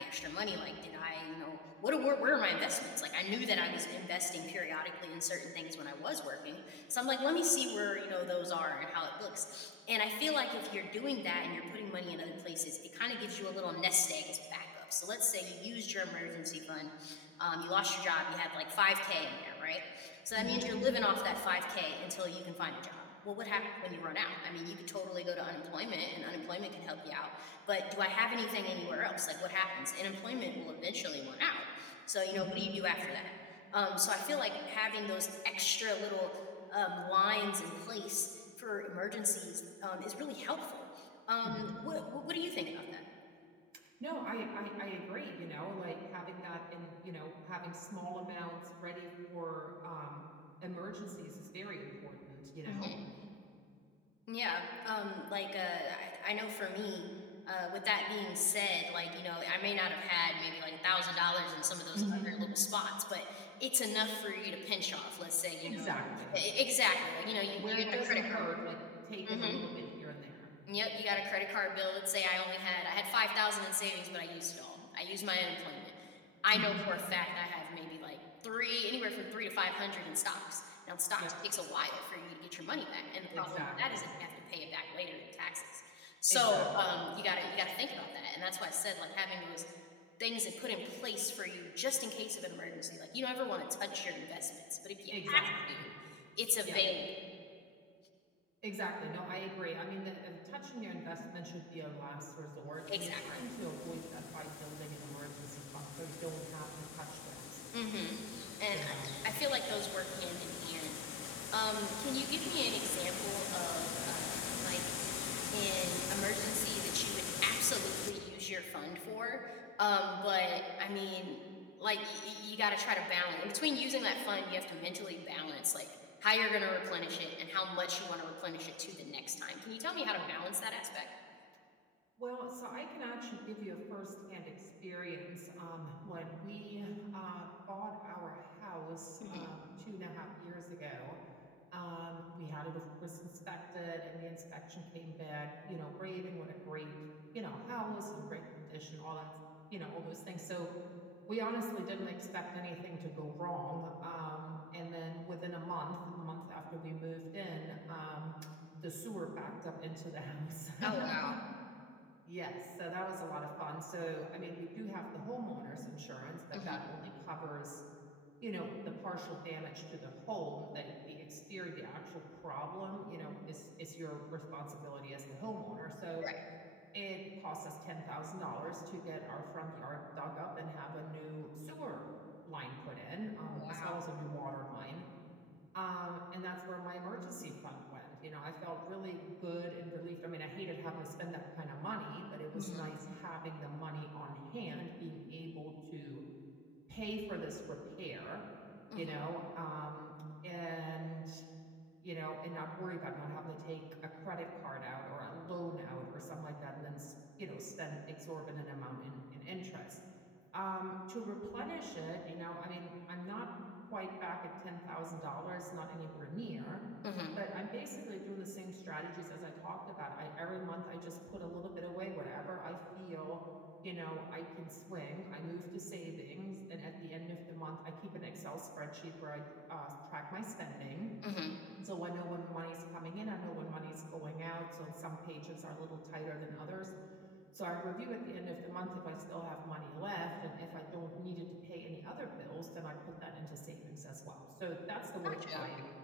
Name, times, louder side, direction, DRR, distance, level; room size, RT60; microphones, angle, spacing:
voice 1, 0.0-33.3 33.7-36.3 36.7-38.3 38.6-43.0 52.7-53.0 54.3-57.1 57.5-65.9 66.3-68.4 69.3-69.6 70.7-78.2 78.4-85.5 85.9-89.6 90.2-94.5 94.8-95.8 96.4-97.0 102.9-103.2 107.7-108.9 109.2-111.0 111.5-115.2 115.5-121.4 121.8-125.9 126.2-131.1 139.2-139.5 160.8-161.3 166.5-166.8 176.2-176.3 183.5-184.0 192.5-192.9 198.9-199.1 217.0-217.4 231.2-231.5 245.2-245.7, left 6 dB, 60° left, 3 dB, 1.3 m, -37 dB
voice 2, 20.3-20.8 23.5-23.6 32.3-32.7 41.4-41.7 43.7-50.2 50.6-52.9 61.9-62.3 65.6-66.4 67.5-68.8 69.0-70.5 76.5-76.8 81.2-81.3 83.3-84.1 86.3-86.7 95.1-95.5 96.6-96.8 98.6-107.6 108.7-109.1 130.2-130.3 132.2-141.2 141.7-146.9 147.3-149.3 149.7-150.7 151.3-158.3 158.7-161.4 162.3-167.8 168.4-176.2 176.9-182.0 182.4-185.0 185.7-196.2 196.9-198.4 198.9-200.1 200.4-201.5 202.0-207.1 207.4-210.0 210.5-213.5 213.9-216.8 217.4-223.4 223.8-229.4 229.7-231.1 231.8-236.9 237.5-245.8, right 1 dB, 55° right, -2 dB, 3.8 m, -44 dB
sound 1, 102.8-118.1, left 8 dB, 85° left, 1.1 m, -42 dB
18.5 x 16.5 x 2.7 m, 2.3 s
cardioid pair, 90°, 20 cm